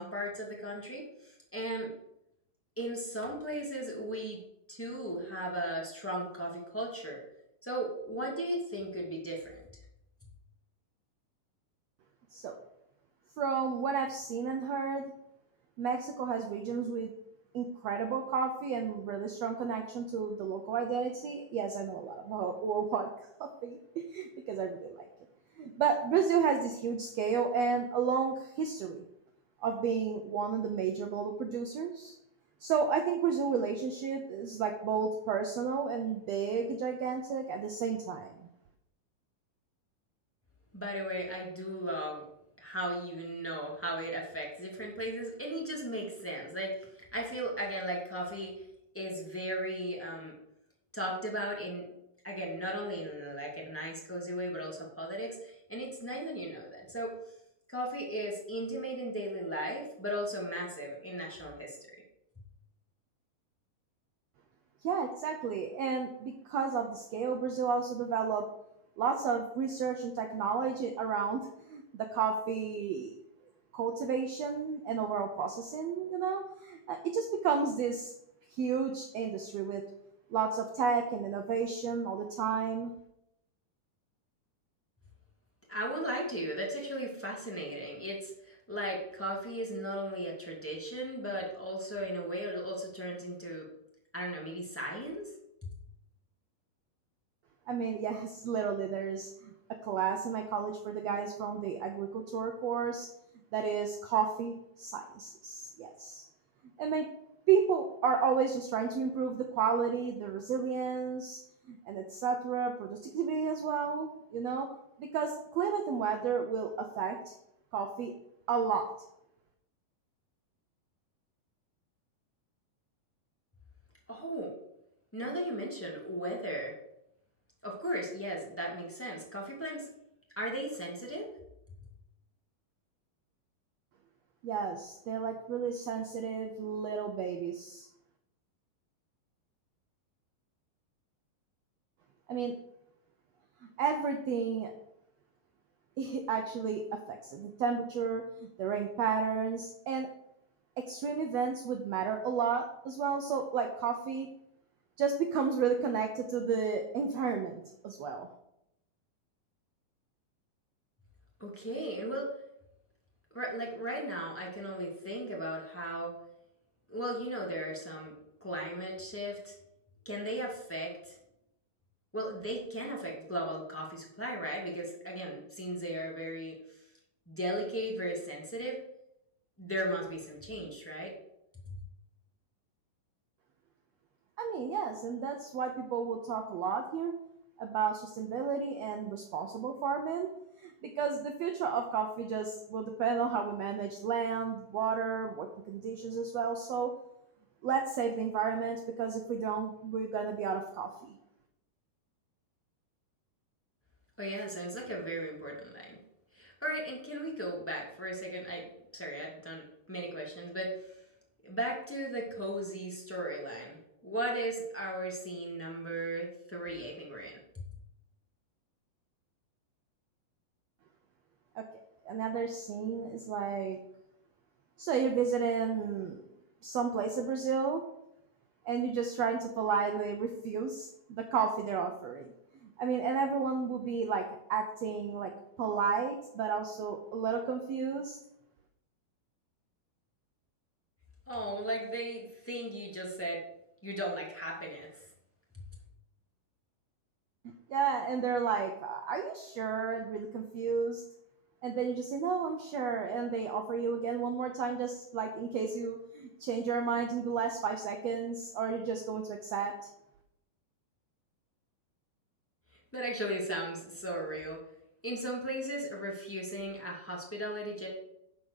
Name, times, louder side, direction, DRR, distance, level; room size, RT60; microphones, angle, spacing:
voice 1, 0.0-1.9 2.8-4.4 4.7-7.2 7.6-9.6 40.7-42.2 42.6-48.6 48.9-50.3 50.9-51.8 52.2-57.2 57.7-61.8 85.7-93.7 94.1-95.3 95.6-95.7 124.1-124.5 125.1-126.7 127.6-129.9 130.3-131.3 161.4-162.3 163.3-166.1 166.9-168.1 168.4-169.5 170.0-171.2 172.1-176.5 177.3-178.8 179.6-181.1 204.2-206.0 206.3-211.0 211.4-217.4 241.3-243.4 243.8-245.0 262.9-264.6 265.0-267.9, right 1 dB, 5° left, -3 dB, 1.5 m, -37 dB
voice 2, 13.4-15.0 15.8-17.1 17.5-23.1 23.4-25.1 25.6-29.0 29.6-32.1 32.6-38.4 64.8-68.5 69.0-71.4 71.7-73.1 73.7-78.1 78.5-79.8 80.3-82.9 97.7-99.5 99.8-103.1 103.5-106.3 106.8-107.1 107.5-111.4 111.7-114.7 115.0-117.4 117.7-118.1 118.5-118.9 134.4-137.9 142.3-142.5 143.8-144.7 146.0-146.8 147.1-148.2 148.6-150.1 150.8-154.3 155.0-158.3 184.4-187.1 187.6-190.3 190.6-196.9 197.6-201.2 221.5-221.6 222.0-223.8 224.8-226.2 226.6-227.8 228.6-232.3 232.6-235.3 235.6-238.2 247.7-251.0 251.6-259.9, right 6 dB, 90° right, 5 dB, 1.4 m, -32 dB
11.5 x 4.8 x 6.4 m, 0.79 s
omnidirectional pair, 4.1 m